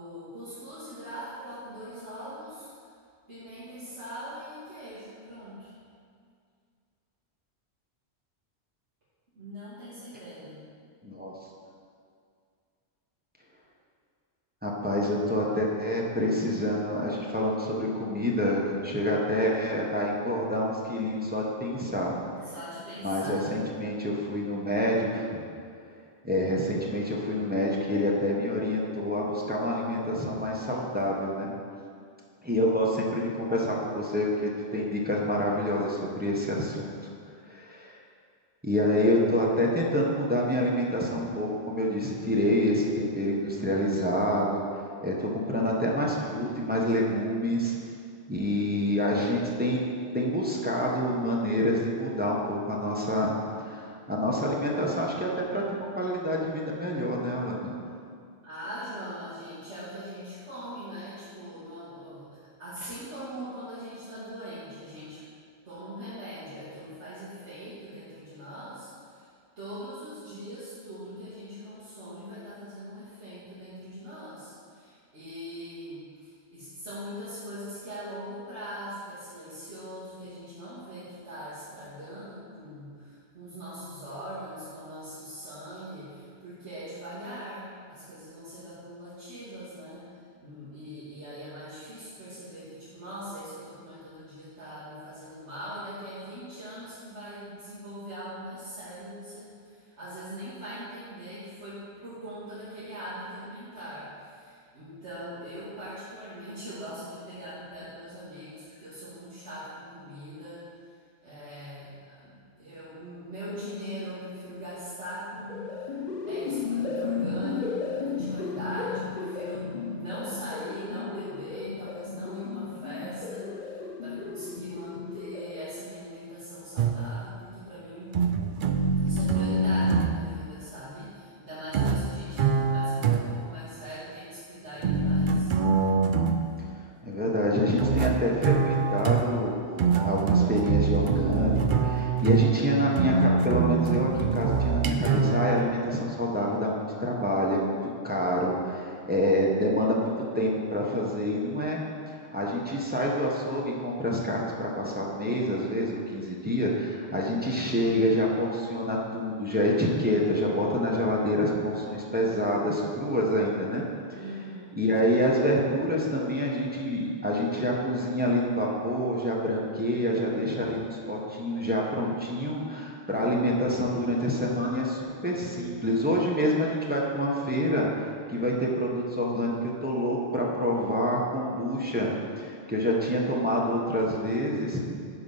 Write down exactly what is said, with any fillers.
Cuscuz hidrático, coloco dois ovos, pimenta e sal e queijo. Pronto. Não tem segredo. Nossa. Rapaz, eu tô até precisando. A gente falando sobre comida, chega até a engordar uns quilinhos só de pensar. Mas Só de recentemente eu fui no médico. É, recentemente eu fui no médico e ele até me orientou a buscar uma alimentação mais saudável, né? E eu gosto sempre de conversar com você porque tu tem dicas maravilhosas sobre esse assunto. E aí eu tô até tentando mudar minha alimentação um pouco, como eu disse, tirei esse tempero industrializado, é, tô comprando até mais fruta e mais legumes, e a gente tem, tem buscado maneiras de mudar um pouco a nossa, a nossa alimentação, acho que até para ter uma qualidade de vida melhor, né, Alana? Ah, João, a gente é o que a gente come, né? Tipo, não, assim como quando a gente tá doente, a gente toma um remédio e aquilo faz efeito dentro de nós, todos os dias tudo que a gente consome vai estar fazendo um efeito dentro de nós. E, e são muitas coisas que é a longo prazo, que é silencioso, que a gente não vê que está estragando com, com os nossos órgãos, com o nosso sangue, porque é devagar, as coisas vão sendo acumulativas, né? Hum, E, e aí é mais difícil perceber que, tipo, nossa, isso que eu tô comendo todo dia tá me fazendo mal, e daqui a vinte anos que vai desenvolver algo mais sério, e você às vezes nem vai entender que foi por conta daquele hábito alimentar. Então, eu particularmente, eu gosto de pegar no pé dos meus amigos, porque eu sou muito chata com comida. É, eu, meu dinheiro eu prefiro gastar com é isso, produto orgânico, produto de qualidade. Eu prefiro não sair, não beber, talvez não ir numa festa, para conseguir manter essa minha alimentação saudável, porque para mim isso é prioridade na minha vida, sabe? Ainda mais depois que a gente começa a ficar um pouco mais velho, tem que se cuidar ainda mais. É verdade, a gente tem até frequentado algumas feirinhas de orgânico e a gente tinha na minha cabeça, pelo menos eu aqui em casa tinha na minha cabeça, ah, a alimentação saudável dá muito trabalho, é muito caro, é, demanda muito tempo para fazer e não é. A gente sai do açougue e compra as carnes para passar o mês, às vezes, ou quinze dias, a gente chega, já porciona tudo, já etiqueta, já bota na geladeira as porções pesadas, cruas ainda, né? Uhum. E aí as verduras também a gente, a gente já cozinha ali no vapor, já branqueia, já deixa ali nos potinhos já prontinho para alimentação durante a semana e é super simples. Hoje mesmo a gente vai para uma feira que vai ter produtos orgânicos, eu tô louco para provar a kombucha, que eu já tinha tomado outras vezes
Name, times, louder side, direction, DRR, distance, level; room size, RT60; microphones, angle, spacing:
voice 1, 0.0-2.7 3.3-5.7 9.4-10.7 22.4-23.5 58.4-65.2 65.7-69.3 69.6-90.1 90.4-110.6 111.2-116.0 116.3-128.1 129.0-135.6 164.1-164.8, equal, 80° right, -12 dB, 2.2 m, -41 dB
voice 2, 11.0-11.3 14.6-22.1 23.0-25.4 26.2-31.5 32.4-36.9 37.5-37.9 38.6-44.6 45.0-47.8 48.3-49.8 50.1-57.7 137.0-147.8 148.0-151.8 152.1-163.8 164.8-177.9 178.3-184.8, equal, 10° right, -4 dB, 1.1 m, -27 dB
sound 1, 115.3-125.9, left 5 dB, 50° left, 0.6 m, -34 dB
sound 2, 126.8-127.2 128.1-130.2 131.7-133.5 134.8-136.5 137.8-145.6, right 5 dB, 55° right, 0.7 m, -24 dB
9.6 x 4.9 x 5.6 m, 2.2 s
omnidirectional pair, 1.2 m